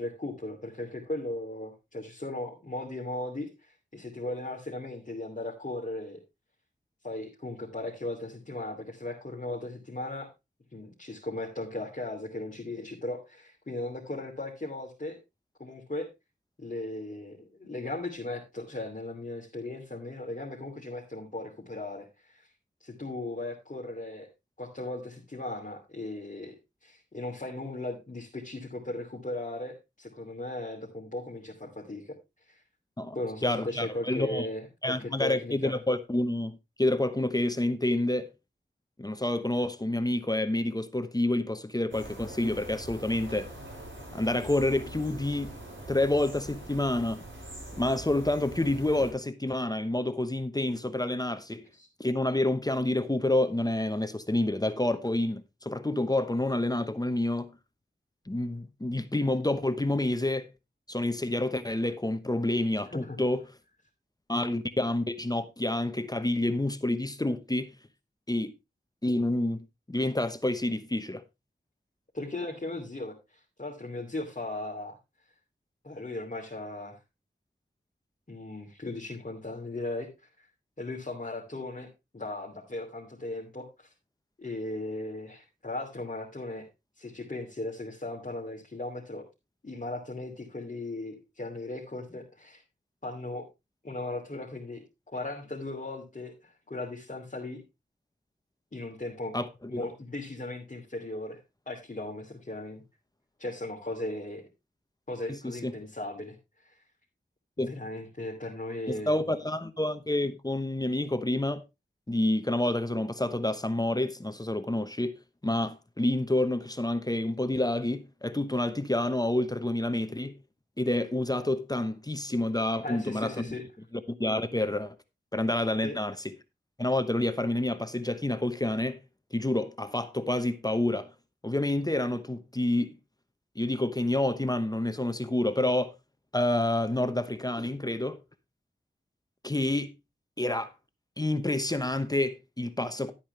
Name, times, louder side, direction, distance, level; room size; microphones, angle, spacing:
voice 1, 0.0-6.2 7.0-10.3 10.7-15.2 15.6-16.1 16.6-22.5 22.8-24.3 24.6-26.5 26.8-32.2 32.5-32.6 33.1-35.7 51.7-51.9 62.9-63.2 72.1-75.0 75.8-77.0 78.3-80.1 80.4-80.5 80.8-83.9 84.4-86.7 87.0-89.3 89.6-92.6 93.0-93.5 93.8-97.6 98.7-99.4 99.7-101.4 101.7-102.8 103.4-104.4 105.1-106.4 106.6-106.7 107.6-109.3 122.8-123.7 125.8-126.0, left 2 dB, 40° left, 2.8 m, -37 dB
voice 2, 33.4-34.5 34.8-38.3 39.0-43.5 44.1-45.5 45.9-47.2 47.8-51.7 52.0-57.5 58.3-60.5 60.9-63.4 64.3-67.7 68.3-68.5 69.0-69.6 69.9-71.2 99.3-99.9 105.3-105.7 107.6-107.7 108.9-111.6 112.1-115.2 115.4-120.4 120.8-123.4 124.2-124.9 125.3-126.1 126.8-129.0 129.3-131.1 131.4-133.0 133.6-135.9 136.3-138.2 139.4-139.9 140.4-140.7 141.2-143.1, left 1 dB, 20° left, 0.9 m, -28 dB
sound 1, 41.9-49.1, right 1 dB, 85° right, 4.8 m, -43 dB
12.0 x 8.6 x 3.2 m
wide cardioid pair, 65°, 19 cm